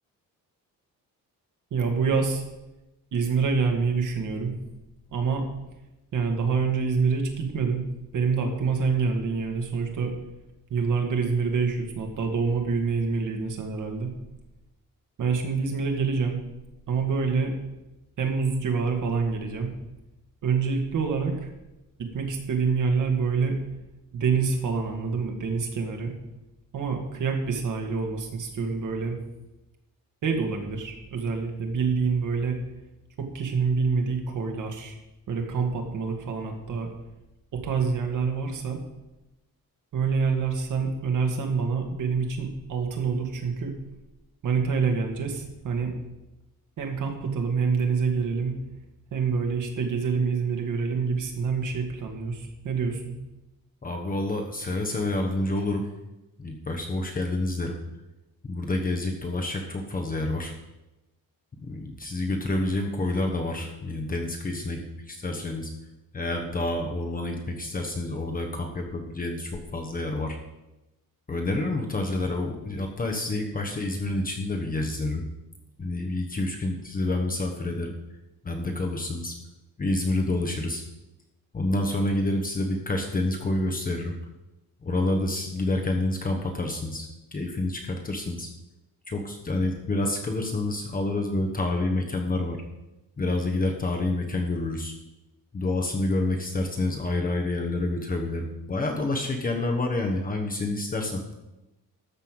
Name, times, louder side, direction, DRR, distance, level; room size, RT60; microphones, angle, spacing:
voice 1, 1.7-2.4 3.1-4.5 5.1-5.5 6.1-7.8 8.1-10.1 10.7-14.1 15.2-16.4 16.9-17.5 18.2-19.7 20.4-21.5 22.0-23.6 24.1-26.1 26.7-29.2 30.2-32.6 33.2-34.9 35.3-36.9 37.5-38.8 39.9-43.7 44.4-45.9 46.8-48.5 49.1-53.1, right 5 dB, 60° right, 2 dB, 2.2 m, -26 dB
voice 2, 53.8-55.9 56.4-57.8 58.4-60.5 61.6-65.7 66.1-70.4 71.3-75.2 75.8-77.9 78.4-79.4 79.8-80.8 81.5-84.1 84.8-88.5 89.1-92.6 93.2-94.9 95.5-101.2, left 2 dB, 25° left, 2 dB, 1.2 m, -28 dB
13.0 x 5.6 x 7.8 m, 0.98 s
cardioid pair, 165°, 35 cm